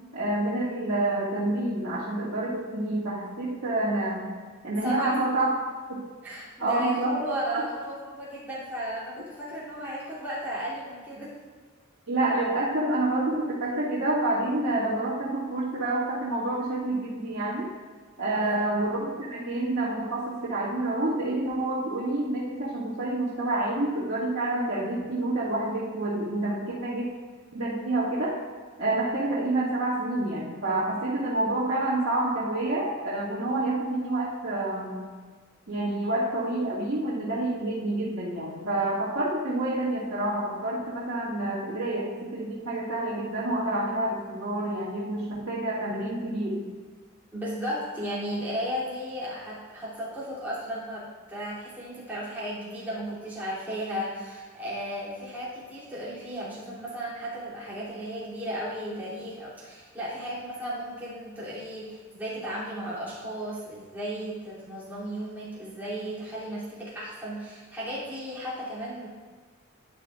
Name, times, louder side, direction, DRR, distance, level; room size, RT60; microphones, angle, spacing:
voice 1, 0.1-4.4 4.6-5.5 5.9-6.0 6.6-7.2 12.1-17.7 18.2-27.1 27.5-28.4 28.8-35.1 35.7-46.7, right 2 dB, 70° right, -10 dB, 1.9 m, -28 dB
voice 2, 4.8-5.5 6.2-11.3 18.3-18.6 47.3-69.1, equal, 10° right, -10 dB, 2.9 m, -35 dB
11.5 x 9.4 x 2.5 m, 1.5 s
head